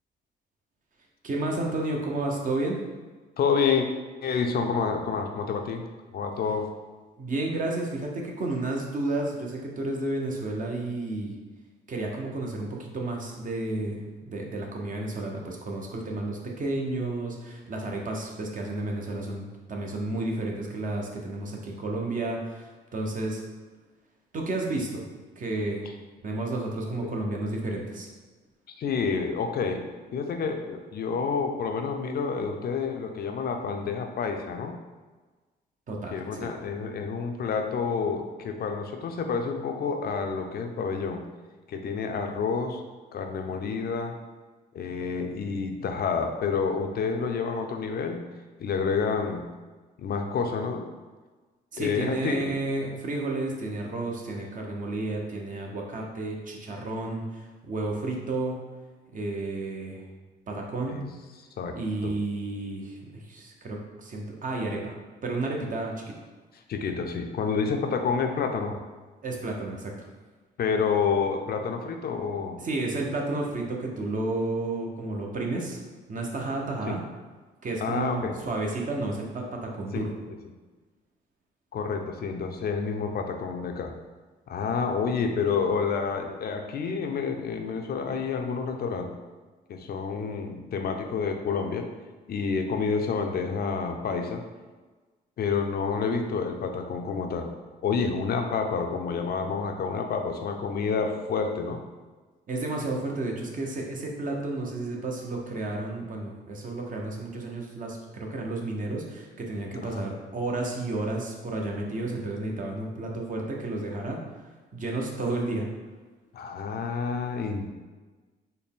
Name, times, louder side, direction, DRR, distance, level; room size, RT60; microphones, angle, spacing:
voice 1, 1.2-2.8 7.2-11.4 11.9-23.4 24.3-25.1 25.4-25.8 26.2-28.1 35.9-36.5 51.7-58.6 59.1-60.0 60.5-61.1 61.8-64.9 65.2-66.1 69.2-70.0 72.6-75.8 76.1-77.0 77.6-80.1 102.5-114.2 114.7-115.7, right 2 dB, 45° right, 0 dB, 0.7 m, -31 dB
voice 2, 3.4-3.9 4.2-5.8 6.1-6.7 27.0-27.1 28.8-34.7 36.1-41.2 41.7-42.8 43.1-44.1 44.7-48.2 48.6-49.5 50.0-50.9 51.8-52.5 60.9-61.0 61.6-61.8 62.0-62.1 66.7-68.8 70.6-72.6 76.9-77.0 77.8-78.4 79.9-80.0 81.7-83.9 84.5-89.1 89.7-91.9 92.3-94.4 95.4-97.5 97.8-101.8 109.8-110.0 116.3-117.7, left 5 dB, 55° left, 5 dB, 0.5 m, -29 dB
4.0 x 2.2 x 3.6 m, 1.3 s
cardioid pair, 80°, 19 cm